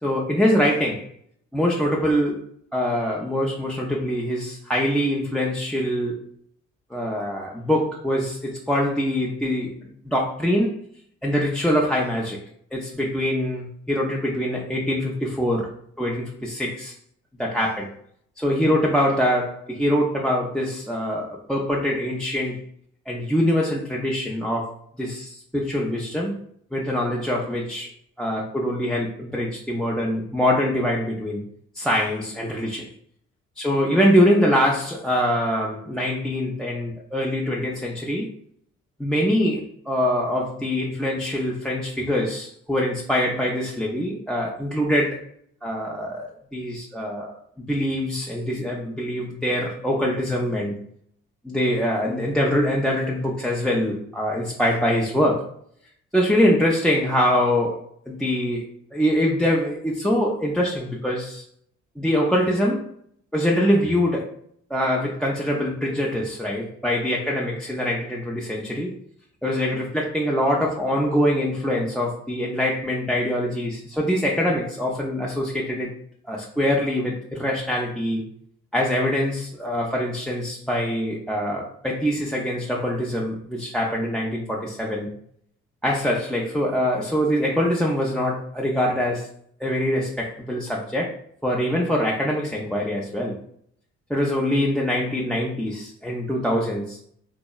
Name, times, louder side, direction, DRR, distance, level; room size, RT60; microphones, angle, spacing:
voice 1, 0.0-1.1 1.5-2.4 2.7-6.2 6.9-10.8 11.2-12.4 12.7-15.7 16.0-16.9 17.4-17.9 18.4-22.6 23.1-26.4 26.7-27.9 28.2-31.4 31.7-32.9 33.6-38.3 39.0-45.2 45.6-50.8 51.4-55.5 56.1-61.4 62.0-62.9 63.3-64.4 64.7-68.9 69.4-75.9 76.2-78.2 78.7-85.1 85.8-89.3 89.6-91.1 91.4-93.4 94.1-97.0, equal, ahead, -2 dB, 0.3 m, -24 dB
3.5 x 2.0 x 2.2 m, 0.66 s
cardioid pair, 90°, 30 cm